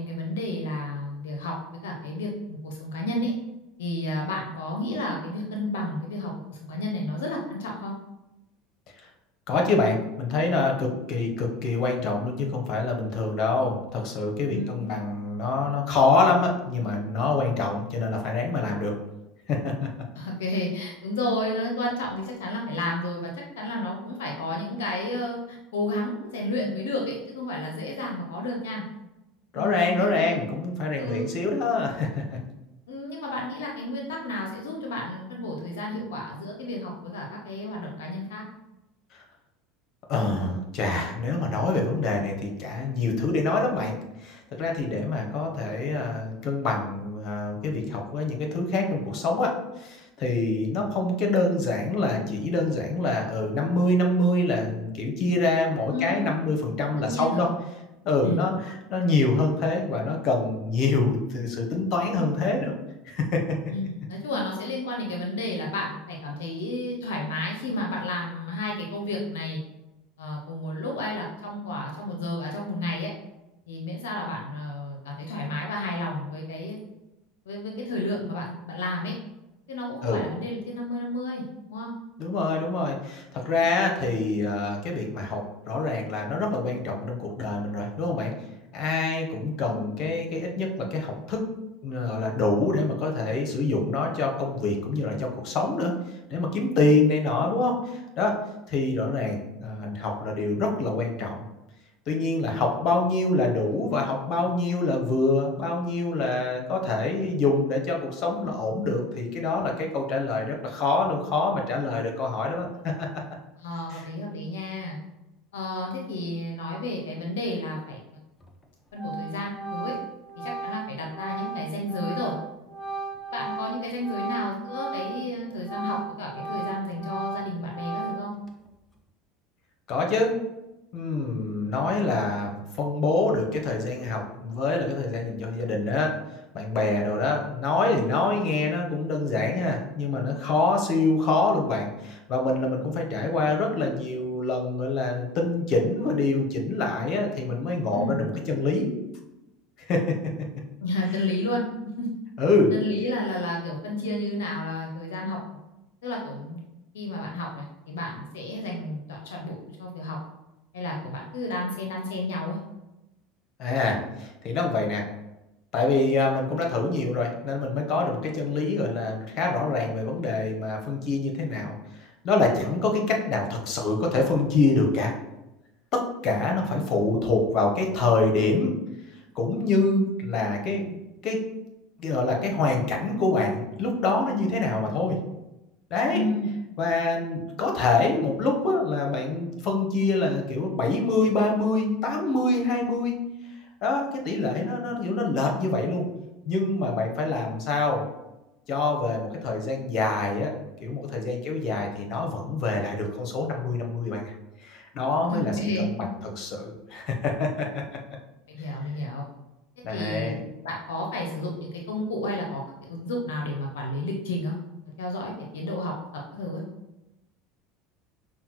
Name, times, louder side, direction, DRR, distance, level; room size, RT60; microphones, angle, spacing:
voice 1, 0.0-1.5 1.8-3.3 3.8-7.9 14.5-14.7 20.2-23.3 23.6-28.8 29.5-30.4 31.0-31.3 32.9-38.4 55.9-56.3 57.0-57.5 58.2-58.4 63.7-69.6 70.2-73.1 73.7-76.8 77.5-79.2 79.7-81.4 81.7-81.9 83.6-83.7 89.6-89.8 113.6-115.0 115.5-118.0 118.9-120.0 120.4-122.3 123.3-128.3 147.9-148.2 150.8-151.7 152.0-152.2 152.7-155.4 156.0-156.6 156.9-160.2 160.7-162.6 186.1-186.5 205.3-205.9 208.5-209.3 209.9-210.4 210.6-214.6 215.0-215.9 216.3-216.6, left 1 dB, 90° left, 2 dB, 0.5 m, -31 dB
voice 2, 9.5-18.9 19.5-19.9 29.5-32.4 40.1-44.0 44.2-57.5 58.0-58.5 58.9-62.7 63.1-63.4 80.0-80.2 82.2-85.4 85.7-88.3 88.7-91.4 91.8-95.9 96.3-98.4 98.7-101.4 102.1-113.1 113.9-114.1 129.9-130.3 130.9-136.1 136.5-148.9 149.9-150.2 152.4-152.7 163.6-165.0 165.7-171.7 172.0-175.1 175.9-178.7 179.3-181.0 181.2-181.4 182.0-185.2 185.9-186.2 186.8-193.2 193.8-196.1 196.5-198.0 198.7-200.5 200.8-204.3 204.6-205.5 205.8-207.8 209.8-210.4, left 3 dB, 55° left, 3 dB, 0.8 m, -26 dB
Organ, 118.4-118.6 119.0-125.3 125.6-128.5, right 4 dB, 20° left, 0.6 m, -35 dB
5.6 x 2.2 x 2.9 m, 0.94 s
supercardioid pair, 90°, 0 cm